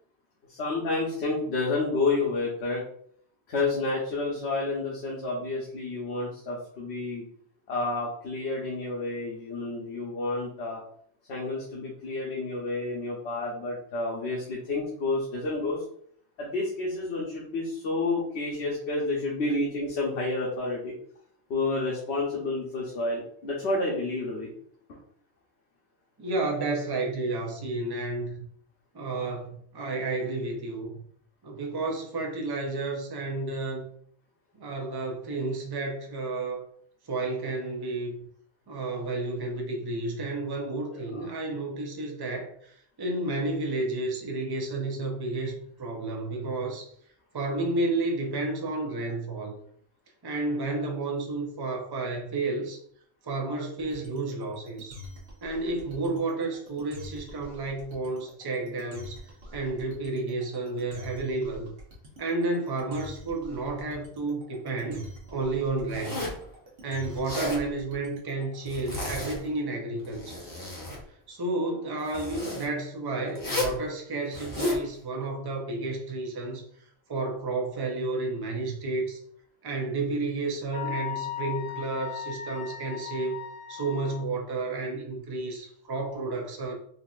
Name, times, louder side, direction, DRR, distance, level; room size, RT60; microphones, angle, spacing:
voice 1, 0.5-2.8 3.5-7.2 7.7-10.8 11.3-15.8 16.4-20.9 21.5-24.5 24.9-25.0 41.0-41.3, left 2 dB, 80° left, -4 dB, 1.0 m, -30 dB
voice 2, 26.2-28.5 28.9-31.0 31.4-33.9 34.5-36.6 37.0-38.3 38.7-46.9 47.3-49.6 50.2-52.8 53.2-55.0 55.4-61.7 62.2-66.2 66.8-70.4 71.3-79.2 79.6-83.4 83.7-86.8, right 2 dB, 25° right, 0 dB, 0.6 m, -31 dB
sound 1, 53.8-69.4, left 2 dB, 70° right, 1.2 m, -45 dB
Zipper (clothing), 65.9-66.4 67.1-67.6 68.7-69.4 70.0-71.0 72.1-72.7 73.4-73.8 74.3-74.8, left 1 dB, 20° left, 0.9 m, -32 dB
Wind instrument woodwind instrument, 80.7-84.2, left 10 dB, 55° left, 1.0 m, -37 dB
4.0 x 2.7 x 2.4 m, 0.62 s
omnidirectional pair, 1.1 m